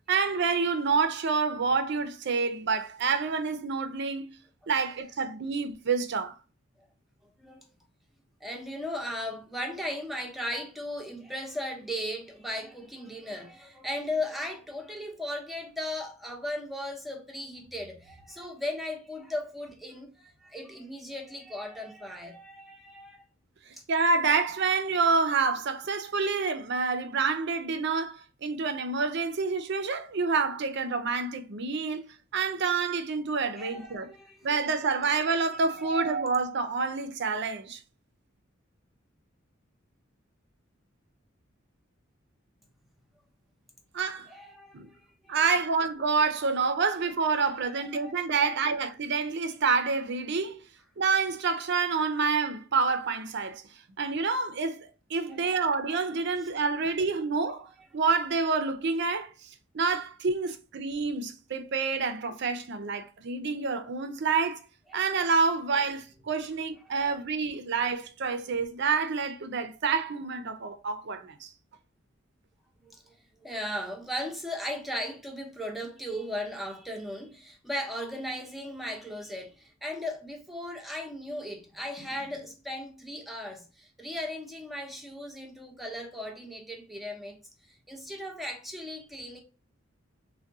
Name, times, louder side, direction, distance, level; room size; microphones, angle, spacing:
voice 1, 0.1-4.3 4.7-6.3 23.9-32.0 32.3-34.1 34.4-37.8 43.9-44.3 44.7-44.9 45.3-50.6 51.0-53.6 54.0-59.5 59.7-64.6 64.9-71.5, right 4 dB, 55° right, 0.5 m, -28 dB
voice 2, 7.2-7.7 8.4-23.3 33.5-34.9 35.8-36.1 44.3-45.7 47.4-48.1 48.4-48.8 55.3-55.4 64.9-65.2 66.8-67.2 72.8-87.4 87.7-89.4, left 1 dB, ahead, 0.7 m, -37 dB
3.5 x 2.2 x 2.6 m
head